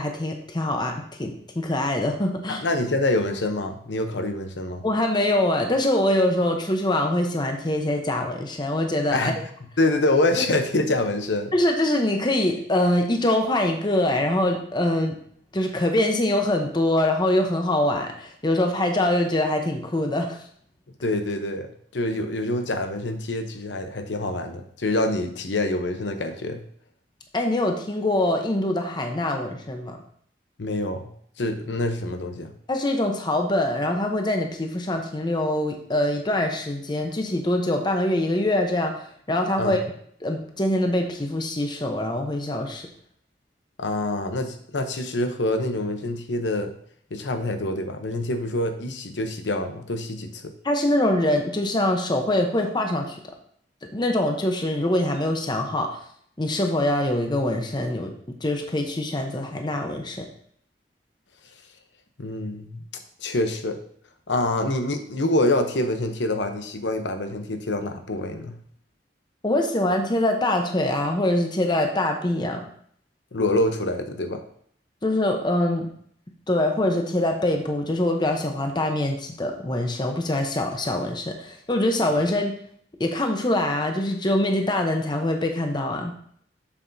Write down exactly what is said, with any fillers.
还挺挺好啊，挺挺可爱的。那你现在有纹身吗？你有考虑纹身吗？我还没有哎，但是我有时候出去玩会喜欢贴一些假纹身，我觉得哎，对对对，我也喜欢贴假纹身。就是就是你可以呃一周换一个哎，然后嗯、呃就是可变性有很多，然后又很好玩，有时候拍照又觉得还挺酷的。对对对，就是有有这种假纹身贴，其实还还挺好玩的，就是让你体验有纹身的感觉。哎，你有听过印度的海纳纹身吗？没有，这那是什么东西啊？它是一种草本，然后它会在你的皮肤上停留呃一段时间，具体多久，半个月、一个月这样，然后它会嗯呃渐渐的被皮肤吸收，然后会消失。啊，那那其实和那种纹身贴的也差不太多，对吧？纹身贴不是说一洗就洗掉了吗？多洗几次。它是那种人，就像手绘会画上去的那种，就是如果你还没有想好你是否要有一个纹身，有就是可以去选择海纳纹身。嗯，确实。啊，你你如果要贴纹身贴的话，你习惯于把纹身贴贴到哪部位呢？我喜欢贴在大腿啊，或者是贴在大臂啊，裸露出来的，对吧？就是嗯，对，或者是贴在背部，就是我比较喜欢大面积的纹身，我不喜欢小小纹身，因为我觉得小纹身也看不出来啊，就是只有面积大的你才会被看到啊。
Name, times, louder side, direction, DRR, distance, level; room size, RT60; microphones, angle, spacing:
voice 1, 0.0-2.6 4.8-9.3 10.4-10.5 11.5-15.2 15.5-20.4 27.3-30.0 32.7-39.8 40.2-42.9 50.6-53.2 53.9-56.0 56.4-60.3 69.4-72.6 75.0-75.9 76.5-82.5 83.0-86.1, left 1 dB, 25° left, 3 dB, 0.8 m, -24 dB
voice 2, 2.5-4.9 9.1-9.4 9.8-11.5 21.0-26.6 30.6-31.1 31.4-32.5 39.6-39.8 43.8-46.7 47.1-50.5 62.2-62.8 63.2-63.8 64.3-68.6 73.3-74.4, left 2 dB, 85° left, 7 dB, 0.9 m, -26 dB
7.0 x 6.9 x 2.7 m, 0.62 s
head